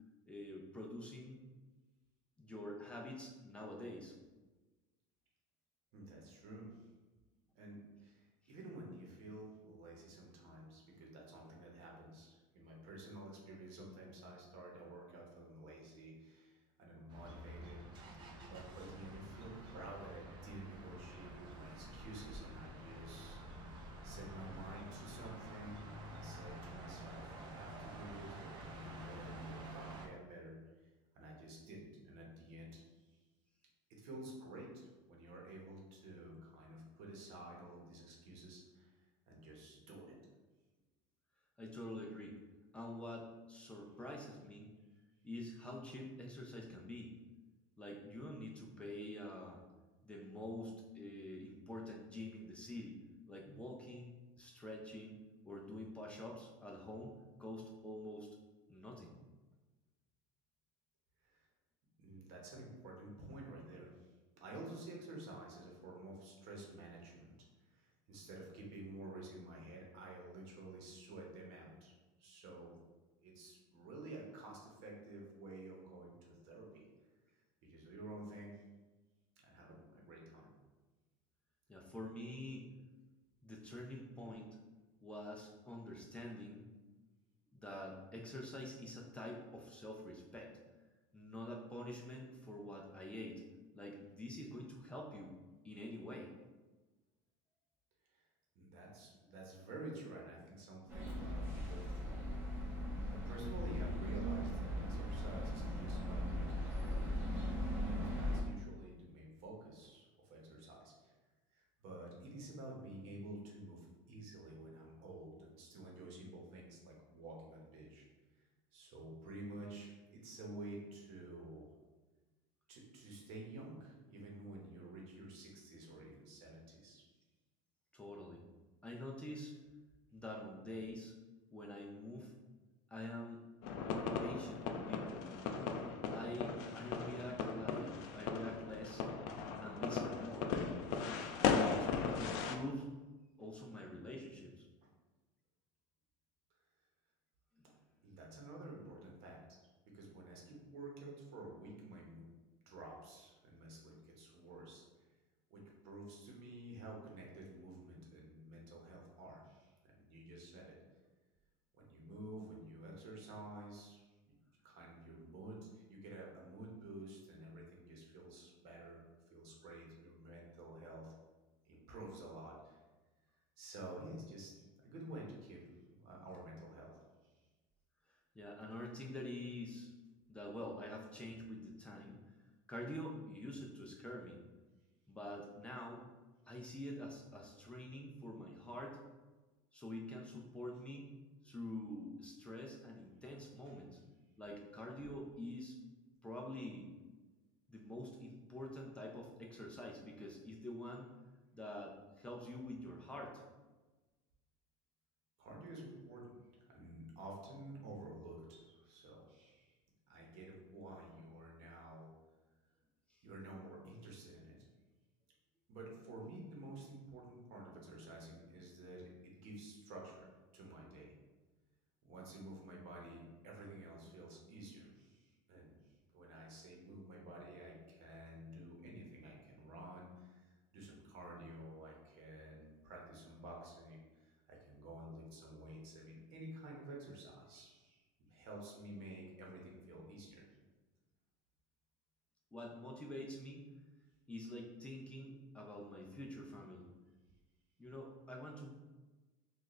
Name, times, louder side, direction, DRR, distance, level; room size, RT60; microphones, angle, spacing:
voice 1, 0.3-1.4 2.4-4.1 41.6-42.3 42.7-44.7 45.2-47.1 47.8-49.6 50.0-53.0 53.3-54.1 54.4-55.2 55.4-57.1 57.4-58.4 58.7-59.2 81.7-82.7 83.4-84.6 85.0-86.7 87.5-90.5 91.1-93.4 93.7-95.3 95.6-96.3 127.9-128.4 128.8-129.5 130.1-131.1 131.5-132.3 132.9-135.7 136.1-139.0 139.6-140.5 141.4-141.9 142.2-142.9 143.4-144.7 147.6-147.8 178.1-179.9 180.3-182.2 182.7-184.4 185.1-186.0 186.5-189.0 189.7-191.1 191.4-194.0 194.4-195.8 196.2-196.9 197.7-201.1 201.5-203.4 213.1-213.2 242.5-243.7 244.3-246.9 247.8-248.7, left 1 dB, 10° left, -1 dB, 0.5 m, -47 dB
voice 2, 5.9-6.9 7.5-17.8 18.1-23.4 23.7-25.8 26.1-33.2 33.9-39.0 39.3-40.2 61.2-61.5 62.0-71.9 72.2-72.7 73.2-76.9 77.6-78.6 79.4-80.5 98.1-98.3 98.5-102.2 103.1-111.1 111.5-118.1 118.4-121.7 122.7-127.0 144.8-144.9 148.0-152.3 152.7-154.8 155.5-160.8 161.7-164.3 164.6-169.0 169.3-171.1 171.6-172.8 173.6-177.0 177.2-177.3 193.6-193.8 205.4-209.8 210.1-212.1 213.2-214.7 215.7-221.1 222.0-238.0 238.3-240.5, right 1 dB, 65° right, -1 dB, 1.0 m, -52 dB
sound 1, 17.1-30.1, right 1 dB, 40° right, 0.7 m, -50 dB
sound 2, 100.9-108.4, equal, 20° right, 1.0 m, -39 dB
sound 3, 133.6-142.6, left 5 dB, 65° left, 0.4 m, -38 dB
4.0 x 2.5 x 3.1 m, 1.2 s
supercardioid pair, 120°, 12 cm